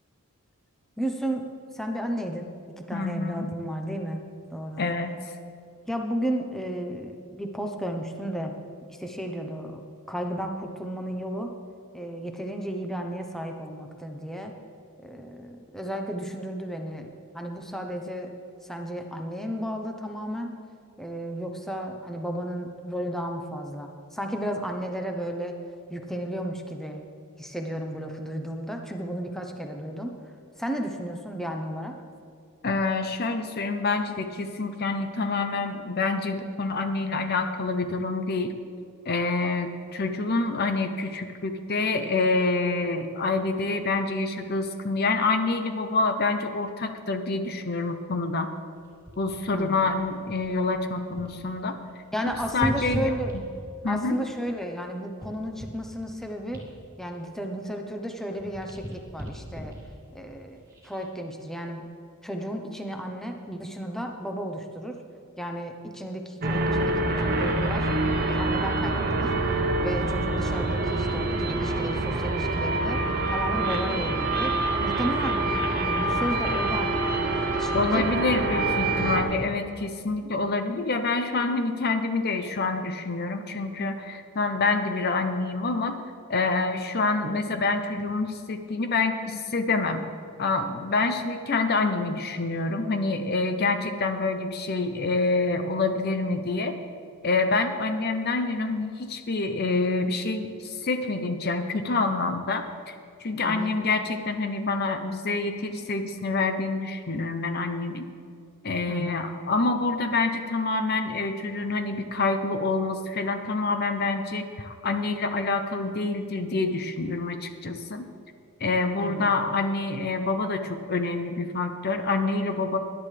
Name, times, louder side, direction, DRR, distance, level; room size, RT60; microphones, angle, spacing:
voice 1, 1.0-1.4 1.7-4.2 4.5-4.8 5.9-8.5 8.9-9.8 10.1-11.5 11.9-14.5 15.0-20.5 21.0-25.6 25.9-27.0 27.4-30.1 30.6-31.9 49.5-49.9 52.1-53.3 53.9-56.6 57.0-59.7 60.1-61.9 62.2-65.0 65.4-67.9 68.2-76.9 77.3-78.1 103.4-103.7 108.9-109.2 119.0-119.3, equal, ahead, 3 dB, 0.8 m, -33 dB
voice 2, 2.9-3.5 4.8-5.3 32.6-38.5 39.1-48.5 49.2-51.8 52.3-53.1 53.8-54.2 77.7-86.0 86.3-90.0 90.4-96.7 97.2-102.9 103.2-108.0 108.6-118.1 118.6-122.8, left 3 dB, 45° left, 7 dB, 0.7 m, -27 dB
sound 1, 48.7-51.5 51.8-53.9 54.5-58.0 58.3-61.1 61.7-61.9, equal, 15° right, 2.1 m, -39 dB
sound 2, 66.4-79.2, right 2 dB, 45° right, 1.1 m, -26 dB
20.0 x 10.5 x 3.3 m, 2.3 s
head